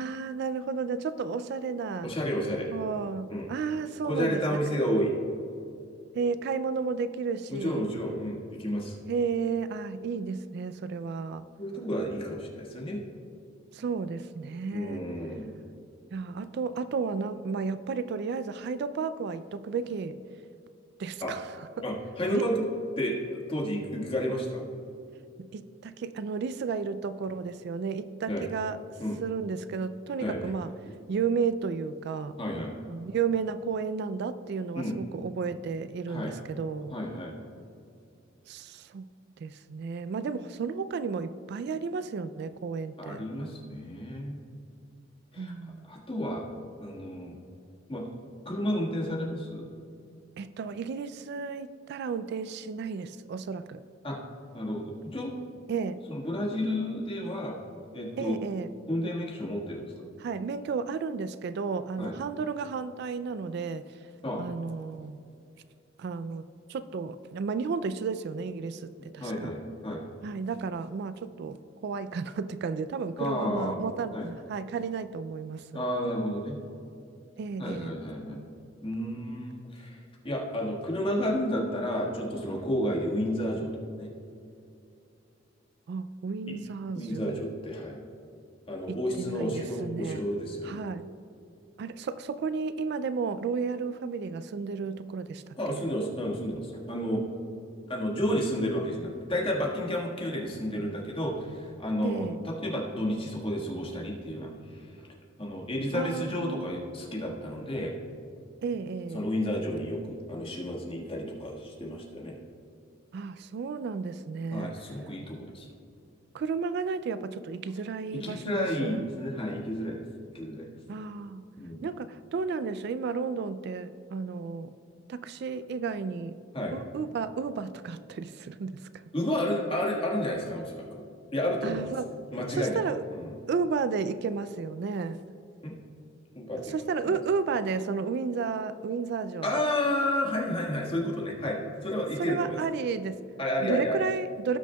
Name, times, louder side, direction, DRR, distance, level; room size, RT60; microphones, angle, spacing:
voice 1, 0.0-2.1 2.7-4.6 6.1-7.9 9.1-11.5 13.7-15.1 16.1-20.2 21.0-21.5 22.3-22.4 25.4-28.8 29.2-30.7 31.1-32.4 32.9-37.0 38.5-39.1 39.4-43.3 45.4-45.9 50.4-53.8 55.7-56.0 58.2-58.7 60.2-64.0 64.4-65.2 66.0-69.5 70.2-75.8 77.4-78.0 85.9-87.4 88.9-90.2 90.6-91.1 91.8-95.4 95.7-95.8 102.0-102.4 105.9-106.7 108.6-109.2 113.1-114.7 116.3-119.0 120.9-121.4 121.8-124.7 125.1-126.4 126.7-128.9 131.6-132.1 132.5-133.0 133.5-135.2 136.6-139.6 142.2-143.3 143.6-144.6, right 5 dB, 60° right, 13 dB, 0.3 m, -33 dB
voice 2, 2.0-2.7 3.3-3.5 4.0-5.1 7.5-9.0 11.6-13.0 14.7-15.5 21.2-21.3 21.8-22.7 23.0-24.6 28.3-28.5 29.0-29.2 30.2-30.4 32.4-32.7 34.7-35.0 36.1-36.3 36.9-37.4 43.0-44.4 45.3-45.5 45.8-46.4 46.8-47.4 47.9-48.1 48.4-49.7 54.0-54.2 54.5-55.3 56.1-57.6 57.9-58.4 58.9-59.9 62.0-62.2 64.2-64.4 69.2-70.0 73.2-73.8 74.1-74.3 75.7-76.6 77.6-78.4 78.8-83.7 84.0-84.1 86.5-86.6 86.9-87.9 88.7-90.8 95.6-97.3 97.9-104.8 105.4-107.9 109.1-112.4 114.5-115.7 118.1-120.0 120.3-120.7 121.6-121.9 126.5-126.7 129.1-131.0 131.3-131.9 132.3-132.8 133.1-133.3 135.6-135.7 136.3-136.7 139.4-142.6 143.4-144.0, equal, 30° left, -2 dB, 1.6 m, -31 dB
17.5 x 6.3 x 2.3 m, 2.6 s
head